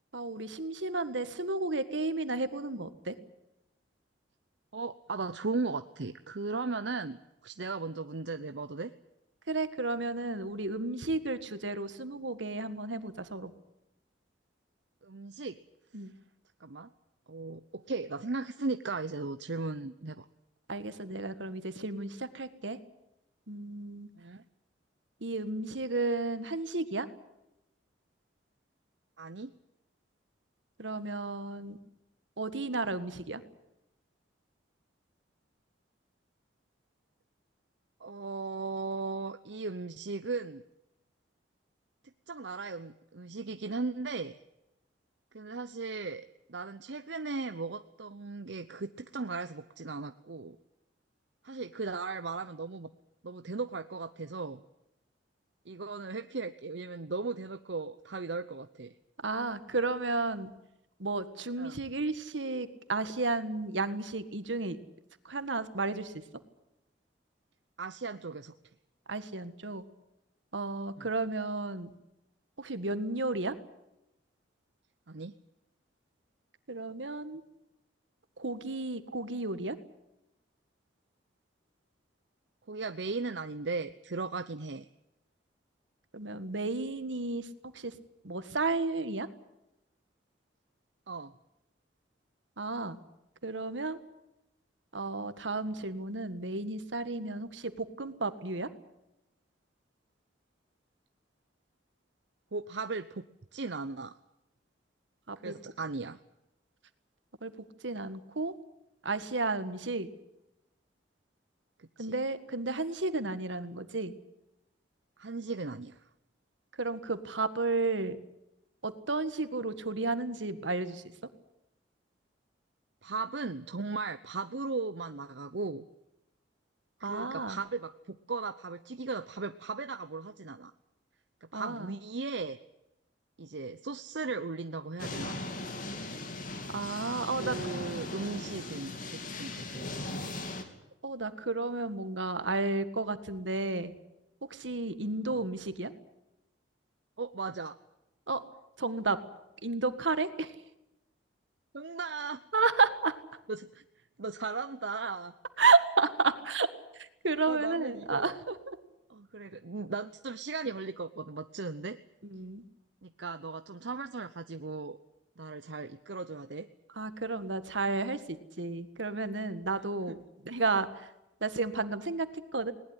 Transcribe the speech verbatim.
아, 우리 심심한데 스무고개 게임이나 해보는 거 어때? 어, 아, 나 좋은 것 같아. 그러면은, 혹시 내가 먼저 문제 내봐도 돼? 그래, 그러면은 우리 음식을 주제로 스무고개 한번 해보자, 서로. 음식. 음. 잠깐만. 어, 오케이. 나 생각했으니까 이제 너 질문해봐. 알겠어. 내가 그럼 이제 질문 시작할게. 음, 응? 이 음식은 한식이야? 아니? 그러면 어디 나라 음식이야? 어, 이 음식은 특정 나라의 음, 음식이긴 한데, 근데 사실 나는 최근에 먹었던 게 그 특정 나라에서 먹진 않았고, 사실 그 나라를 말하면 너무 막, 너무 대놓고 할 것 같아서, 이거는 회피할게. 왜냐면 너무 대놓고 답이 나올 것 같아. 아, 그러면 뭐 응. 중식, 일식, 아시안, 양식 이 중에 하나 말해줄 수 있어? 아시안 쪽에 속해. 아시안 쪽. 어, 응. 그러면 혹시 면 요리야? 아니? 그러면 고기, 고기 요리야? 거기가 메인은 아닌데 들어가긴 해. 그러면 메인이 혹시 뭐 쌀이야? 어. 아, 그러면 어, 다음 질문은 메인이 쌀이면 혹시 볶음밥류야? 보- 밥을 볶진 않아. 밥을 그래서 볶, 아니야. 밥을 볶진 않고 아시아 음식. 그치? 근데 근데 한식은 아니라는 거지. 한식은 아니야. 그럼 그 밥을 어떤 식으로 조리하는지 알려줄 수 있어? 밥은 정말 밥으로만 나가고, 그러니까 밥을 아, 막 볶거나 밥을 튀기거나 밥을 밥에다가 뭘 하진 않아. 그러니까 밥 아, 위에 이제 소스를 올린다고 해야 되나? 아, 어, 나, 그 음식은 대충 그거. 어, 나 그러면 뭔가 알 것 같은데, 혹시 인도 어, 음식이야? 어, 맞아. 어, 정답. 인도 카레? 정답! 너, 자- 너 잘한다. 아, 나는 그러면은, 아, 이거, 어, 그래, 그래. 음, 난좀 시간이 걸릴 것 같거든, 맞추는데? 음, 그러니까 너가 좀 참을성을 가지고 나를 잘 이끌어줘야 돼. 아, 그럼 나 잘 할 수 있지. 그러면은, 나도 내가, 나 지금 방금 생각했거든?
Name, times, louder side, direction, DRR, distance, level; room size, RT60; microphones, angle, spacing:
voice 1, 0.1-3.2 9.5-13.5 15.9-16.1 20.7-22.8 23.5-24.1 25.2-27.1 30.8-31.8 32.4-33.4 59.2-60.5 61.0-64.8 65.3-66.2 69.1-69.8 70.5-71.9 72.6-73.6 76.7-77.4 78.4-79.8 86.1-87.5 87.7-87.9 88.2-89.3 92.6-93.0 93.4-94.0 94.9-98.7 105.3-105.5 107.4-107.5 107.8-108.5 109.0-110.1 112.0-114.1 116.8-118.2 118.8-121.0 127.0-127.6 131.5-131.9 136.7-137.6 141.0-143.9 144.5-145.9 148.3-148.4 148.8-149.2 149.6-150.5 152.5-153.1 155.6-156.7 157.0-158.8 162.3-162.6 167.0-170.9 171.4-172.7, right 3 dB, 85° right, 12 dB, 1.8 m, -32 dB
voice 2, 4.7-7.2 7.4-8.9 15.0-15.6 16.6-16.9 17.3-20.3 24.2-24.4 29.2-29.5 38.0-40.6 42.3-44.4 45.3-46.2 46.5-50.6 51.4-52.9 53.2-54.6 55.7-58.9 61.6-61.8 67.8-68.5 71.0-71.1 75.1-75.3 82.7-84.9 91.1-91.3 102.5-103.3 103.5-104.2 105.4-106.2 111.8-112.1 115.2-116.0 123.0-125.8 127.0-130.7 131.4-132.6 133.4-135.4 137.4-140.3 145.3-145.4 147.2-147.8 151.7-152.4 153.5-153.8 154.2-155.3 157.5-158.3 159.1-162.0 163.0-165.0 165.4-166.7 170.1-170.2 170.8-170.9, right 4 dB, 70° right, 11 dB, 0.8 m, -37 dB
sound 1, 135.0-140.6, left 2 dB, 45° left, 3.3 m, -38 dB
20.5 x 19.0 x 9.8 m, 0.89 s
head